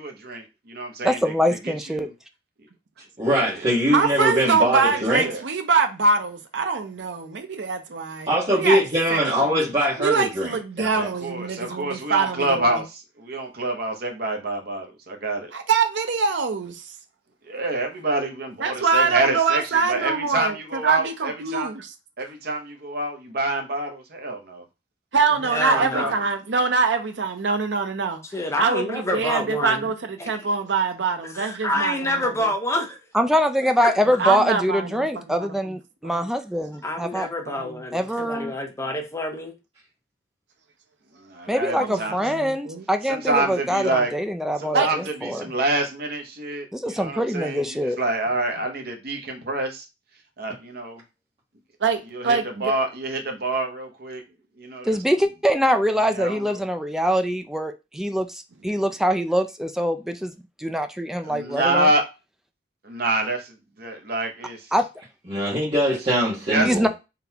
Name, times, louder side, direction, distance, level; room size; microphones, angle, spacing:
voice 1, 0.0-1.3 1.6-2.1 3.6-3.8 4.9-5.4 11.0-12.8 13.2-15.5 17.5-19.6 19.9-21.7 22.2-24.6 25.7-26.1 41.3-42.2 43.1-44.1 44.6-49.8 50.4-51.0 52.1-54.2 54.6-55.0 56.1-56.6 61.2-62.0 62.8-64.7 65.9-66.0 66.5-66.7, right 2 dB, 60° right, 1.0 m, -27 dB
voice 2, 1.0-2.1 33.1-37.3 37.9-38.5 41.5-45.5 46.7-48.0 54.8-60.3 60.6-61.9 64.7-64.9 66.6-66.9, equal, 5° right, 0.3 m, -23 dB
voice 3, 3.2-5.3 8.3-11.1 65.3-66.9, equal, 35° right, 1.6 m, -22 dB
voice 4, 3.9-8.8 9.1-9.6 10.0-12.8 15.5-16.8 18.6-21.9 25.1-28.2 28.6-32.3 34.0-35.5 36.2-36.3 37.5-37.8 38.2-38.5 41.8-42.8 44.7-44.9 51.8-52.7, right 4 dB, 80° right, 0.6 m, -24 dB
voice 5, 25.5-26.2 28.3-29.9 30.2-30.4 31.3-33.0 33.8-34.3 36.8-39.5, left 1 dB, 15° left, 0.9 m, -27 dB
3.9 x 3.4 x 2.9 m
head